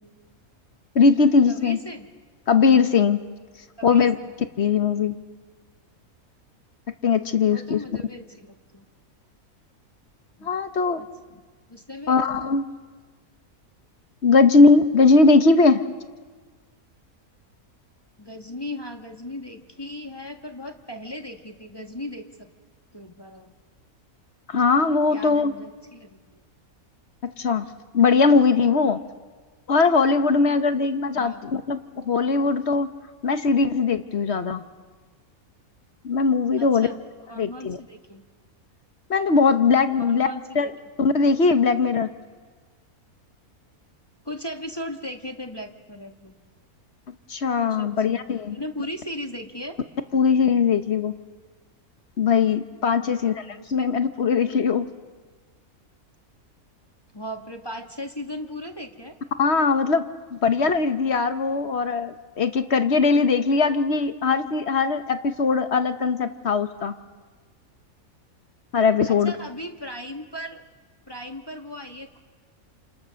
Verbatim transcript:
प्रीति थी जिसमें। कबीर सिंह। कबीर सिंह। वो कबीर मेरे को सिंह। अच्छी लगी थी मूवी। एक्टिंग अच्छी थी वो उसकी तो मुझे उसमें। भी अच्छी लगती हाँ तो है। अच्छा, उसने भी आ, अच्छा। गजनी। गजनी देखी भी है। गजनी, हाँ गजनी देखी है पर बहुत पहले देखी थी। गजनी देख सकते हो एक बार और। हाँ वो तो। याद है मुझे, अच्छी लगी थी। अच्छा। बढ़िया मूवी थी वो। और हॉलीवुड में अगर देखना चाहती हाँ। मतलब हॉलीवुड तो मैं सीरीज ही देखती हूँ ज्यादा। मैं मूवी तो अच्छा, हॉलीवुड कौन देखती कौन नहीं। सी देखी? मैंने तो बहुत ब्लैक कौन ब्लैक कौन सी मिरर। देखी? तुमने देखी है ब्लैक मिरर? कुछ एपिसोड्स देखे थे ब्लैक मिरर के। अच्छा। कुछ बढ़िया एपिसोड थी। देखे। तूने पूरी सीरीज देखी है? मैंने पूरी सीरीज देख ली वो। भाई पांच छह सीजन है उसमें, मैंने पूरी देख ली वो। बाप रे, पाँच छह सीजन पूरे देखे हैं? हाँ मतलब बढ़िया लग रही थी यार वो। और एक एक करके डेली देख लिया क्योंकि हर सी, हर एपिसोड अलग कंसेप्ट था उसका। हर एपिसोड। अच्छा, अभी प्राइम पर प्राइम पर वो आई है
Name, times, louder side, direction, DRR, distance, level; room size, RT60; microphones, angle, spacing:
voice 1, 0.9-1.8 2.5-3.2 3.8-4.1 4.6-5.2 7.0-7.8 10.4-11.0 12.1-12.7 14.2-15.8 24.5-25.5 27.2-27.6 27.9-29.0 29.7-31.8 32.0-32.9 33.2-34.6 36.0-36.9 37.4-37.8 39.1-40.3 40.5-40.7 41.0-42.1 47.3-48.5 50.1-51.1 52.2-53.4 53.7-54.9 59.4-60.0 60.3-66.9 68.7-69.3, left 4 dB, 50° left, 9 dB, 1.4 m, -20 dB
voice 2, 1.5-2.1 3.8-4.3 7.5-8.8 10.4-10.6 11.0-11.4 11.7-12.2 18.2-22.5 22.9-23.5 25.1-26.4 31.1-31.4 36.6-37.0 37.3-38.2 40.0-40.7 44.2-46.3 47.6-49.8 53.0-53.9 57.1-59.1 69.1-70.6 71.1-72.2, left 1 dB, 15° left, 3 dB, 1.5 m, -37 dB
29.5 x 28.5 x 6.5 m, 1.4 s
omnidirectional pair, 1.5 m